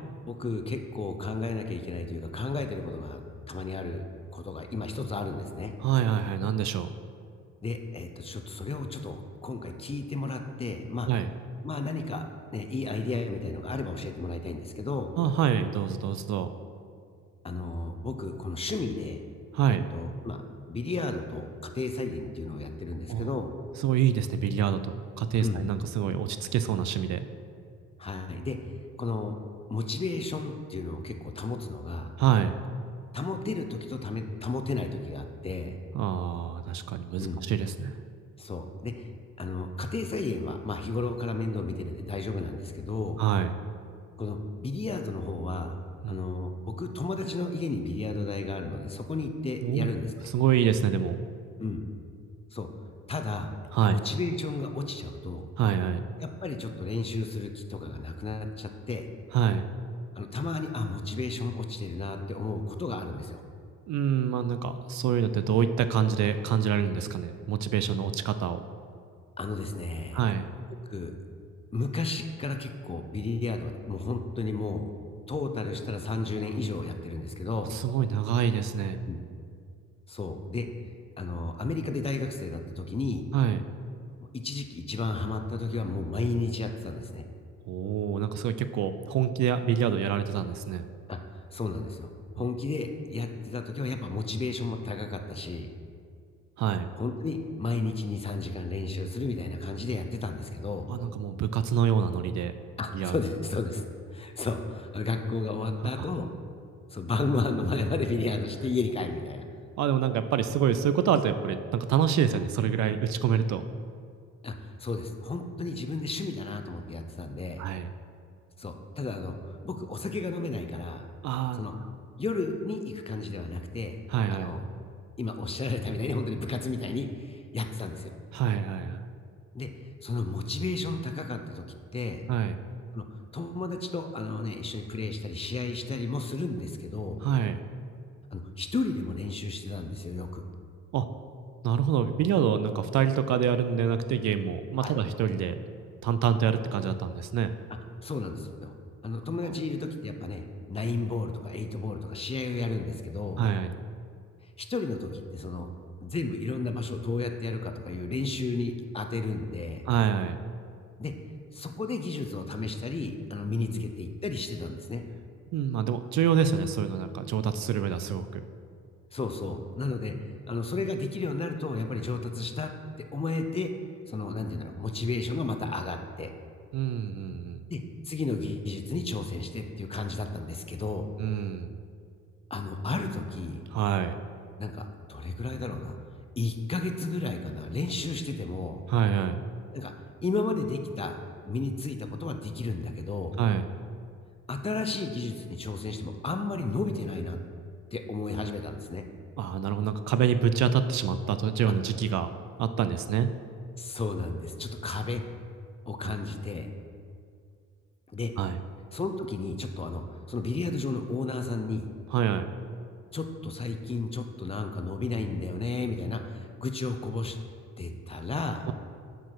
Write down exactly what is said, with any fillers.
僕結構考えなきゃいけないというか考えてることがたまにあることが今一つあるんですね。はいはいはい、なんでしょで、えっと、ちょっとそれをちょっと今回聞いてもらって、まう。あ、はい。まあ何かね、いいアイディアみたいのがあれば教えてもらいたいんですけあ、ど、はい、どうぞどうぞ。あの、僕、この趣味で、はい。うんと、まあ、ビリヤードと家庭菜園っていうのをやってるんですけど、すごいいいですね、ビリヤードと家庭菜、なんうん。かすごい落ち着けそうな趣味で。はい。で、このモチベーションっていうのを結構保つのが、はい。保てる時とため保てない時があって、ああ、確かに難うん。しいですね。そう。で、あの、家庭菜園は、まあ、日頃から面倒見てるんで大丈夫なんですけど、はい。このビリヤードの方は、あうん。の、僕、友達の家にビリヤード台があるので、そこに行ってやるんですお、ね。すごいいいですね、でも。うん。そう。ただ、はい。モチベーションが落ちちゃうと、はいはい。やっぱりちょっと練習する気とかがなくなっちゃって、はい。あの、たまに、あ、モチベーション落ちてるなって思うことがあるんですよ。うーん、まあなんか、そういうのってどういった感じで感じられるんですかね、モチベーションの落ち方を。あのですね、はい。僕、昔から結構ビリヤード、もう本当にもう、トータルしたらさんじゅうねん以上やってるんですけど、すごい長いですね。うん。そう。で、あの、アメリカで大学生だった時に、はい。一時期一番ハマった時はもう毎日やってたんですね。おお、なんかすごい結構本気でビリヤードやられてたんですね。あ、そうなんですよ。本気でやってた時はやっぱモチベーションも高かったし、はい。本当に毎日に、さんじかん練習するみたいな感じでやってたんですけあ、なんかど、もう部活のようなノリでビリあ、ヤード。そうです、そうです。そう。学校が終わった後、そう、晩ご飯の前までビリヤードして家に帰るみたいな。あ、でもなんかやっぱりすごいそういうことあるとやっぱりなんか楽しいですよね、それぐらい打ち込めると。あ、そうです。本当に自分で趣味だなと思ってやってたんで、はい。そう。ただあの、僕お酒が飲めないから、その、あ夜に行く感じではなくて、あ、はいはい。あの、今おっしゃられたみたいに本当に部活みたいにやってたんですよ。はいはいはい。で、そのモチベーション高かった時って、はい。あの、友達とあのね、一緒にプレーしたり試合したりもするんですけど、はい。あの、一人でも練習してたんですよ、よく。あ、なるほど。ビリヤードはなんかふたりとかでやるんではなくて、ゲームを、まあ、はい。ただ一人で淡々とやるって感じだったんですね。あ、そうなんですよ。あの、友達いる時ってやっぱね、ナインボールとかエイトボールとか試合をやるんですけど、はいはい。一人の時ってその、全部いろんな場所をどうやってやるかとかいう練習に当てるんで、はいはい。で、そこで技術を試したり、あの、身につけていったりしてたんですね。うん、まあでも重要ですよね、そういうのなんか上達する上ではすごく。そうそう。なので、あの、それができるようになると、やっぱり上達したって思えて、その、なんていうんだろう、モチベーションがまた上がって、うんうんで、次の技術に挑戦してっていう感じだったんですけど、うん。うん。あの、ある時、はい。なんか、どれぐらいだろうな、いっかげつぐらいかな、練習してても、はいはい。なんか、今までできた、身についたことはできるんだけど、はい。新しい技術に挑戦してもあんまり伸びてないなって思い始めたんですね。ああ、なるほど。なんか壁にぶち当たってしまったというような時期があったんですね。そうなんです。ちょっと壁を感じて、はい。で、その時にちょっとあの、そのビリヤード場のオーナーさんに、はいはい。ちょっと最近ちょっとなんか伸びないんだよね、みたいな愚痴をこぼしてたら、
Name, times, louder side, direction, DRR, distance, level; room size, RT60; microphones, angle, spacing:
voice 1, 0.3-3.2 3.5-4.0 4.3-5.7 7.6-11.1 11.6-12.3 12.5-15.1 17.4-19.2 19.9-20.4 20.7-23.5 25.4-25.6 28.0-28.6 29.0-29.4 29.7-32.1 33.1-35.8 37.2-37.4 38.4-39.1 39.4-43.2 44.2-45.8 46.1-50.1 51.6-51.8 52.5-52.7 53.1-53.5 53.9-55.5 56.2-59.1 60.2-63.4 69.4-70.2 70.9-71.1 71.7-74.9 75.3-77.7 79.1-79.2 80.1-80.7 81.2-83.2 84.3-87.2 91.1-91.2 91.5-92.1 92.4-95.7 97.0-100.9 102.8-103.8 104.1-106.3 106.9-109.4 114.4-117.6 118.6-121.1 121.5-121.7 122.2-124.0 124.3-124.6 125.2-128.1 129.5-129.7 130.0-131.6 131.9-132.2 132.9-133.0 133.3-137.2 138.3-140.4 144.8-144.9 148.0-148.7 149.0-153.4 154.6-155.7 156.0-159.8 161.0-161.1 161.5-165.0 169.1-170.1 170.5-172.7 173.1-173.7 174.1-176.3 177.7-181.1 182.5-183.6 184.6-186.0 186.4-188.8 189.7-189.9 190.2-191.2 191.4-193.4 194.5-197.4 197.9-199.1 203.8-205.2 205.9-206.7 208.1-208.3 208.9-211.9 213.1-217.4 217.8-218.7, left 3 dB, 20° left, 6 dB, 0.6 m, -33 dB
voice 2, 5.8-6.9 11.1-11.3 15.2-16.5 19.5-19.8 23.1-23.3 23.8-27.2 32.2-32.5 35.9-38.0 43.2-43.6 46.0-46.2 49.6-49.9 50.3-51.2 53.7-54.0 55.6-56.0 59.3-59.7 63.9-68.6 70.1-70.5 77.7-79.0 83.3-83.6 87.7-90.8 92.4-92.5 96.6-96.9 100.9-102.5 102.9-103.1 105.8-106.1 109.8-113.7 117.6-117.9 121.2-121.7 124.1-124.5 128.3-129.0 132.3-132.6 137.2-137.6 140.9-141.1 141.6-145.6 146.0-147.5 149.4-149.5 153.4-153.7 159.9-160.4 163.7-163.9 165.5-168.4 176.7-177.7 181.2-181.7 183.7-184.2 188.9-189.4 193.4-193.7 199.4-202.3 202.6-203.3 206.0-206.1 208.4-208.6 212.1-212.4 218.7-218.8, right 8 dB, 65° right, 11 dB, 0.4 m, -26 dB
7.6 x 4.6 x 4.7 m, 2.3 s
cardioid pair, 90°, 30 cm